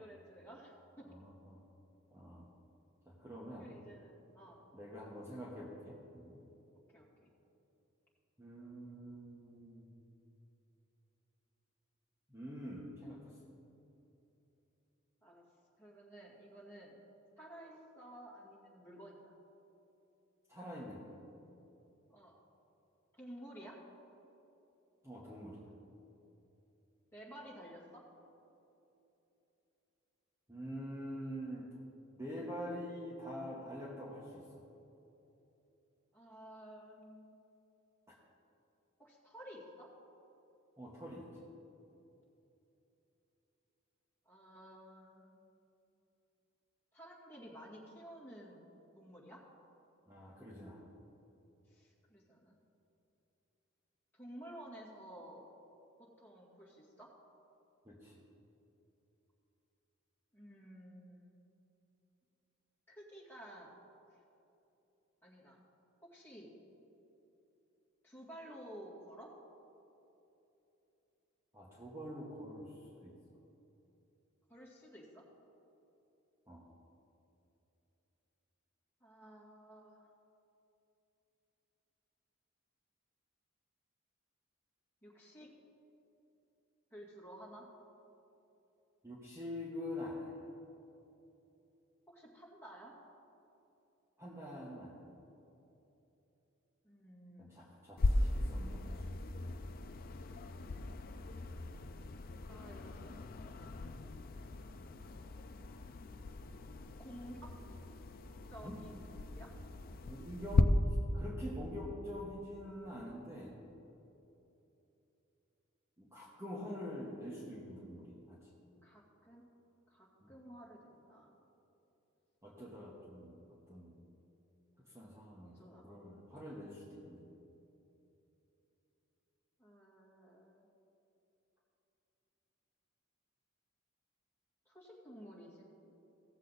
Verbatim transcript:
그랬지 내가. 어, 어. 자, 그러면 그리고 이제는 어 내가 한번 생각해 볼게. 오케이 오케이. 음, 음, 생각했어. 알았어. 그러면은 이거는 살아있어 아니면 물건이야? 살아있는 거. 어 동물이야? 어, 동물이야. 네 발이 달렸어? 음, 네 발이 다 달렸다고 할 수 있어. 아 혹시 털이 있어? 어, 털이 있지. 아 사람들이 많이 키우는 동물이야? 아, 그러진 않아. 그러지 않아. 동물원에서 보통 볼 수 있어? 그렇지. 음, 크기가 아니다. 혹시 두 발로 걸어? 아, 두 발로 걸을 수도 있어. 걸을 수도 있어? 어, 아, 육식을 주로 하나? 육식은 아니야. 혹시 판다야? 판다는 아니야. 음, 자, 자, 시켰어. 뭐가 공격적인 동물이야? 공격, 그렇게 공격적이지는 않은데, 가끔 화를 낼 수도 있는 동물이 하지. 가끔? 가끔 화를 낸다. 어쩌다 좀 어떤 특수한 상황에서 어쩌다가? 그런 화를 낼 수도 있는. 아, 초식 동물이지?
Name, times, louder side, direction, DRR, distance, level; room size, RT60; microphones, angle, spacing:
voice 1, 0.0-1.0 3.6-4.7 6.9-7.3 15.2-15.4 15.8-17.0 17.4-19.3 22.1-22.3 23.1-23.8 27.1-28.0 36.1-37.3 39.0-39.9 44.2-45.4 46.9-49.4 51.7-52.6 54.1-55.5 56.2-57.1 60.3-61.3 62.9-63.7 65.2-65.6 66.0-66.5 68.0-69.3 74.5-75.2 79.0-80.1 85.0-85.5 86.9-87.6 92.1-92.9 96.8-97.8 102.5-103.7 107.0-107.5 108.5-109.5 118.8-119.4 119.9-121.3 125.5-126.0 129.6-130.7 134.7-135.7, equal, 10° left, -6 dB, 2.3 m, -53 dB
voice 2, 1.1-1.6 2.1-2.5 3.0-3.7 4.7-6.4 8.4-9.9 12.3-13.4 20.5-21.2 25.0-25.7 30.5-31.7 32.2-34.6 38.1-38.2 40.8-41.3 50.1-50.9 57.8-58.2 71.5-73.2 76.5-76.7 89.0-90.4 94.2-95.0 97.4-99.1 108.6-108.8 110.1-110.7 111.1-113.6 116.0-118.5 120.2-120.3 122.4-124.0 124.9-127.3, equal, 15° right, -5 dB, 1.2 m, -46 dB
sound 1, 98.0-110.6, left 3 dB, 45° left, 0.5 m, -38 dB
17.0 x 7.4 x 4.0 m, 3.0 s
head